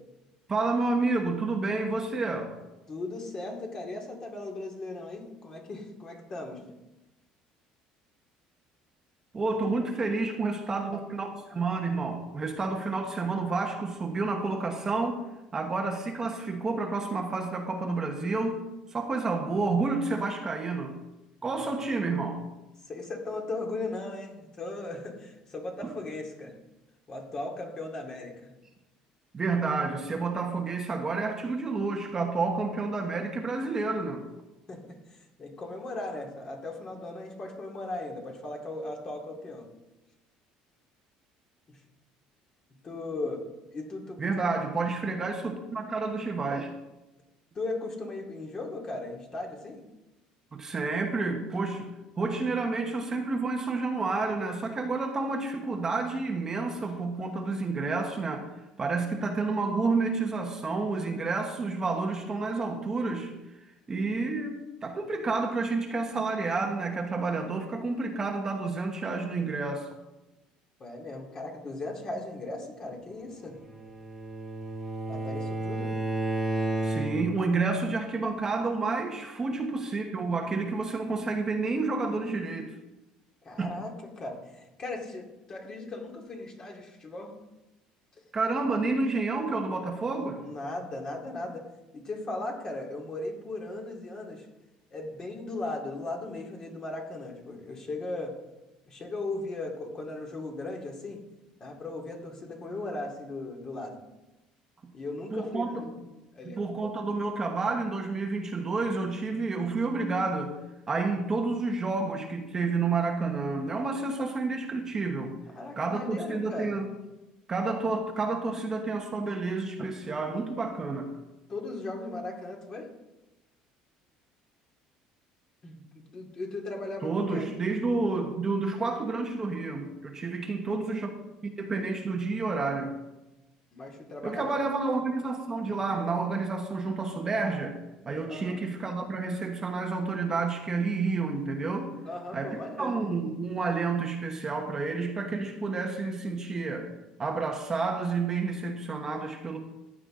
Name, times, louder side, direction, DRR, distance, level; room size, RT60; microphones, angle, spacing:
voice 1, 0.5-2.5 9.3-15.2 15.5-18.6 18.9-21.0 21.4-22.4 25.8-25.9 29.3-34.2 43.1-43.2 44.2-46.7 50.5-51.9 52.2-58.5 58.8-63.3 63.9-69.9 76.8-82.7 83.6-83.7 88.3-90.4 105.3-105.9 106.4-110.6 110.9-115.4 115.8-116.9 117.5-121.1 127.0-131.1 131.4-132.9 134.2-137.8 138.1-141.9 142.3-146.9 147.2-149.6, right 3 dB, 20° right, 2 dB, 1.2 m, -30 dB
voice 2, 2.9-6.7 21.4-21.7 22.8-26.5 27.1-28.5 34.7-39.7 41.7-41.8 42.8-43.5 43.7-44.3 47.5-49.8 70.8-73.6 75.1-76.0 83.4-87.3 90.4-91.7 91.9-94.5 94.9-98.3 98.9-101.2 101.6-104.0 104.9-105.9 106.3-106.6 115.5-116.8 121.5-122.9 125.6-125.8 126.1-127.5 133.7-134.6 138.3-138.7 142.0-143.0, left 2 dB, 30° left, 1 dB, 2.3 m, -37 dB
Bowed string instrument, 73.5-77.5, right 2 dB, ahead, 2.3 m, -32 dB
15.0 x 9.8 x 3.8 m, 1.0 s
cardioid pair, 150°, 2 cm